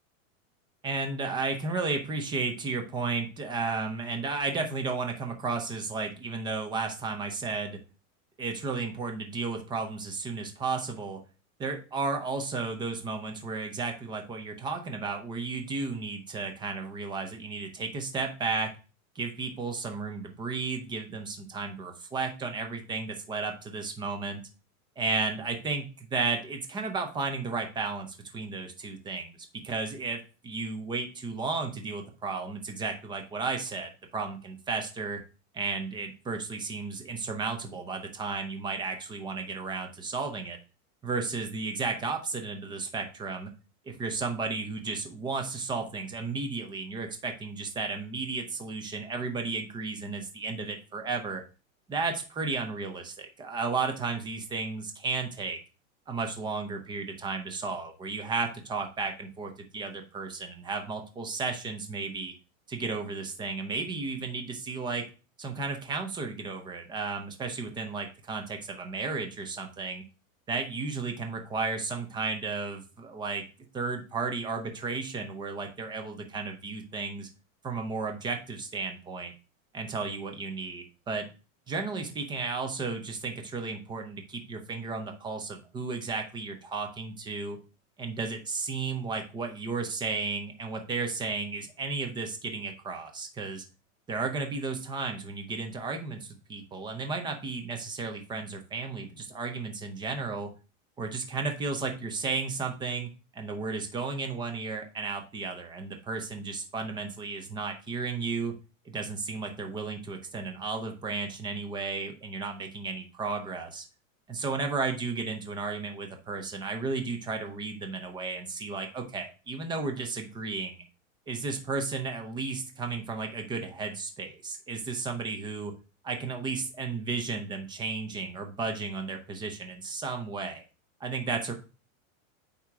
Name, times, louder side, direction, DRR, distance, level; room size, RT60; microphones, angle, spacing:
voice 1, 0.8-7.8 8.4-11.2 11.6-18.7 19.2-24.4 25.0-35.2 35.5-40.6 41.0-43.5 43.9-51.4 51.9-55.6 56.1-62.3 62.7-65.0 65.4-70.0 70.5-73.4 73.7-77.3 77.6-79.3 79.7-81.3 81.7-87.6 88.0-93.6 94.1-100.5 101.0-108.5 108.9-113.8 114.3-120.8 121.3-125.7 126.0-130.6 131.0-131.5, right 4 dB, 10° right, 5 dB, 0.6 m, -33 dB
8.6 x 2.9 x 4.7 m, 0.33 s
supercardioid pair, 160°, 42 cm